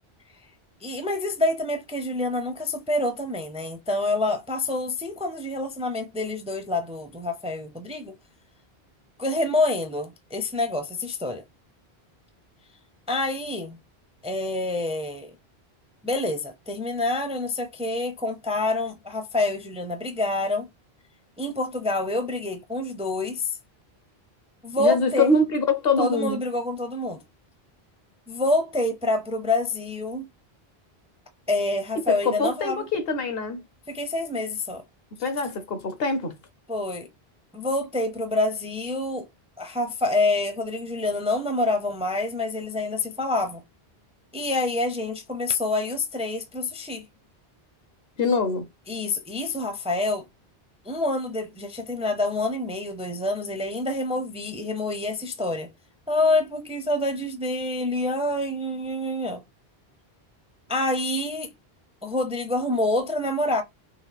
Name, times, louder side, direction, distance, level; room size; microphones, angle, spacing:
voice 1, 0.8-8.2 9.2-11.4 13.1-13.8 14.2-15.3 16.0-20.7 21.4-23.6 24.6-25.3 26.0-27.2 28.3-30.3 31.5-32.8 33.9-34.8 36.7-37.1 37.5-39.3 39.6-43.6 44.3-47.1 48.9-50.2 50.8-55.7 56.1-59.4 60.7-61.5 62.0-63.6, left 2 dB, 10° right, 0.4 m, -27 dB
voice 2, 24.8-26.4 32.2-33.6 35.2-36.3 48.2-48.7, left 3 dB, 70° left, 1.0 m, -24 dB
3.8 x 2.9 x 3.3 m
omnidirectional pair, 1.1 m